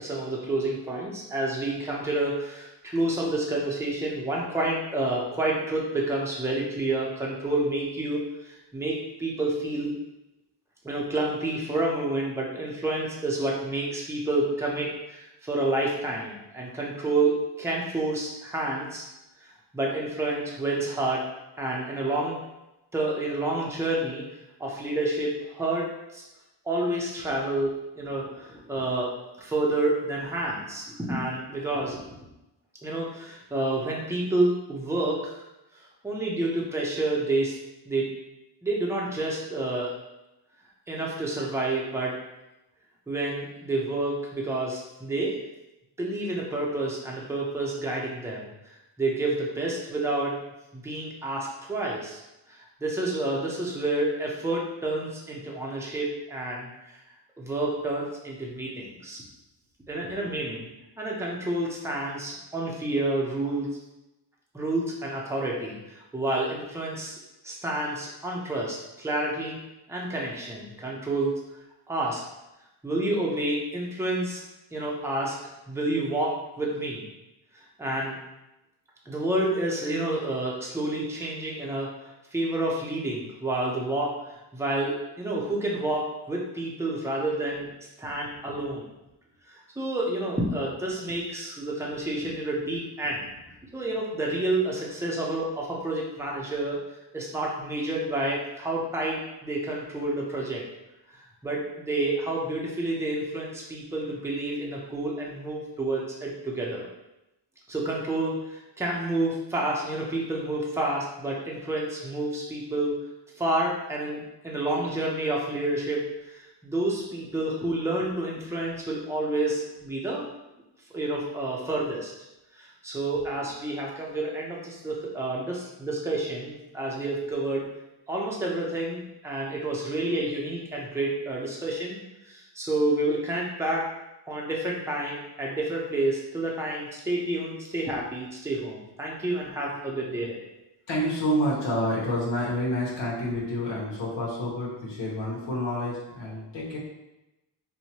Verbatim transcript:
some of the closing points as we come to the close of this conversation. One quiet, uh, quiet truth becomes very clear: control make you make people feel, you know, clumpy for a moment, but influence is what makes people commit for a lifetime. And control can force hands, but influence wins heart. And in a long, ter- in a long journey of leadership, hearts always travel, you know, uh, further than hands. And because, you know, uh, when people work only due to pressure, they s- they they do not just uh, enough to survive, but when they work because they believe in a purpose and a purpose guiding them, they give the best without being asked twice. This is uh, this is where effort turns into ownership and work turns into meetings. In a, in a meaning, and a control stands on fear, rules, rules and authority, while influence stands on trust, clarity, and connection. Controls ask, "Will you obey?" Influence, you know, ask, "Will you walk with me?" And the world is, you know, uh, slowly changing in a favor of leading, while the walk, while you know, who can walk with people rather than stand alone. So, you know, uh, this makes the conversation in a deep end. So, you know, the real uh, success of a, of a project manager is not measured by how tight they control the project, but they how beautifully they influence people to believe in a goal and move towards it together. So control can move fast, you know, people move fast, but influence moves people far. And in, in a long journey of leadership, those people who learn to influence will always be the, you know, uh, furthest. So as we have come to the end of this uh, this discussion, as we have covered almost everything, and it was really a unique and great uh, discussion. So we will connect back on different time at different place. Till the time, stay tuned, stay happy, stay home. Thank you, and have a good day ahead. Thank you so much. Uh, it was ni- very nice connecting with you, and so far so good. We shared wonderful knowledge, and take care.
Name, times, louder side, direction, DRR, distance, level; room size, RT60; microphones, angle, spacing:
voice 1, 0.0-9.9 10.8-19.1 19.7-21.3 21.6-22.4 22.9-24.3 24.6-26.2 26.7-32.0 32.8-35.3 36.0-37.6 37.9-38.1 38.6-40.0 40.9-42.2 43.1-45.4 46.0-48.5 49.0-50.4 50.7-52.2 52.6-57.0 57.4-59.2 59.9-60.7 61.0-63.7 64.5-67.2 67.4-69.6 69.9-71.3 71.9-72.2 72.8-74.4 74.7-75.3 75.7-77.1 77.5-78.2 79.1-81.9 82.3-84.1 84.5-87.7 88.0-88.8 89.8-93.3 93.7-96.8 97.1-100.6 101.1-106.8 107.7-113.0 113.4-120.2 120.9-122.1 122.6-127.7 128.1-133.9 134.3-140.4, right 2 dB, 5° right, -3 dB, 0.7 m, -29 dB
voice 2, 140.9-146.8, equal, 90° left, -5 dB, 1.0 m, -28 dB
4.5 x 2.2 x 2.9 m, 0.94 s
wide cardioid pair, 115°, 43 cm